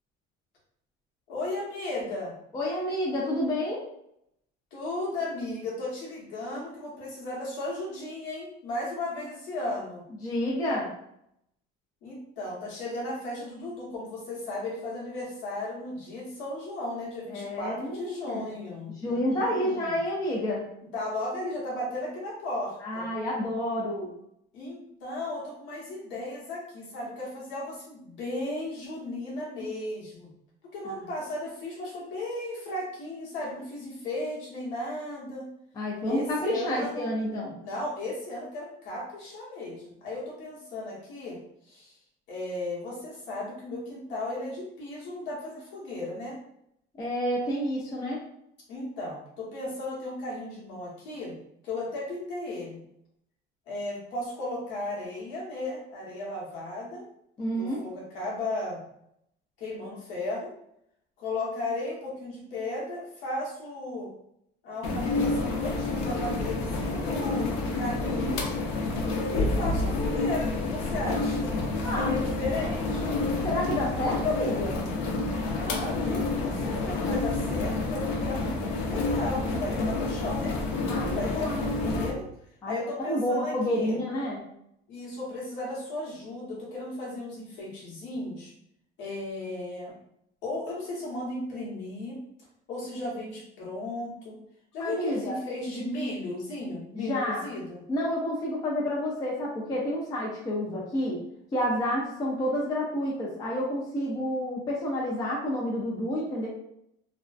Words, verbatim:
Oi, amiga. Oi, amiga, tudo bem? Tudo, amiga. Tô te ligando que eu vou precisar da sua ajudinha, hein? Mais uma vez esse ano. Diga. Então, tá chegando a festa do Dudu. Como você sabe, ele faz aniversário no dia de São João, né? Dia vinte e É, quatro de menina. junho. Junho tá aí já, hein, amiga? Tá logo, ele já tá batendo aqui na porta. Ai, adoro. Então, eu tô com mais ideias aqui, sabe? Eu quero fazer algo assim bem junina mesmo. Porque no ano Ah, passado eu fiz, mas foi bem fraquinho, sabe? Não fiz enfeite nem nada. ai, vamos Esse caprichar esse ano, ano, então. não, esse ano eu quero caprichar mesmo. Aí eu tô pensando aqui, é, você sabe que o meu quintal ele é de piso, não dá pra fazer fogueira, né? É, tem isso, né? Então, tô pensando, eu tenho um carrinho de mão aqui, que eu até pintei ele. É, posso colocar areia, né? Areia lavada, porque o Uhum. fogo acaba queimando ferro. Coloco areia, um pouquinho de pedra, faço a ornamentação todinha da lareira, assim, com carinho. E faço a fogueira. O que você acha? Fica Ah, meio diferente? será que dá certo, amiga? Ah, eu tenho certeza que vai dar certo, vai ficar legal, porque vai queimar no chão, né? Ah, Vai estar então. tudo primeiro. Aí Ai, eu é tô tão boa pensando a aqui, fogueirinha, né? e vou precisar da sua ajuda. Eu tô querendo fazer uns enfeitezinhos. é, Ou eu não sei se eu mando imprimir, ou se já vende pronto. Já viu aqueles Amiga, enfeites de milhozinho? Milho já. cozido? Não, eu consigo fazer para você, sabe por quê? Tem um site que eu uso aqui, que as artes são todas gratuitas. Aí eu consigo personalizar com o nome do Dudu, entendeu?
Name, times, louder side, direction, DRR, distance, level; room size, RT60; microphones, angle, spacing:
voice 1, 1.3-2.3 4.7-10.0 12.0-20.0 20.9-23.1 24.5-30.3 30.7-35.4 36.1-37.1 37.6-41.4 41.7-42.0 42.3-46.4 48.7-51.3 51.6-52.8 53.7-57.1 57.4-58.8 59.6-60.5 61.2-64.1 64.6-68.5 69.3-73.2 75.4-80.6 81.1-82.3 82.7-84.0 84.9-88.5 89.0-89.9 90.4-92.2 92.7-94.4 94.7-97.8, left 2 dB, 60° left, -4 dB, 1.0 m, -35 dB
voice 2, 2.5-3.8 10.2-10.9 17.3-18.5 18.9-20.6 22.8-24.1 30.8-31.0 35.7-37.5 47.0-48.2 57.4-57.8 71.8-72.2 73.4-74.8 80.9-81.7 82.6-84.4 94.8-95.4 96.9-97.5 97.9-101.2 101.5-106.5, left 1 dB, 20° left, -3 dB, 0.4 m, -29 dB
sound 1, 64.8-82.1, left 2 dB, 85° left, 0.5 m, -29 dB
2.4 x 2.2 x 2.2 m, 0.75 s
cardioid pair, 170°, 21 cm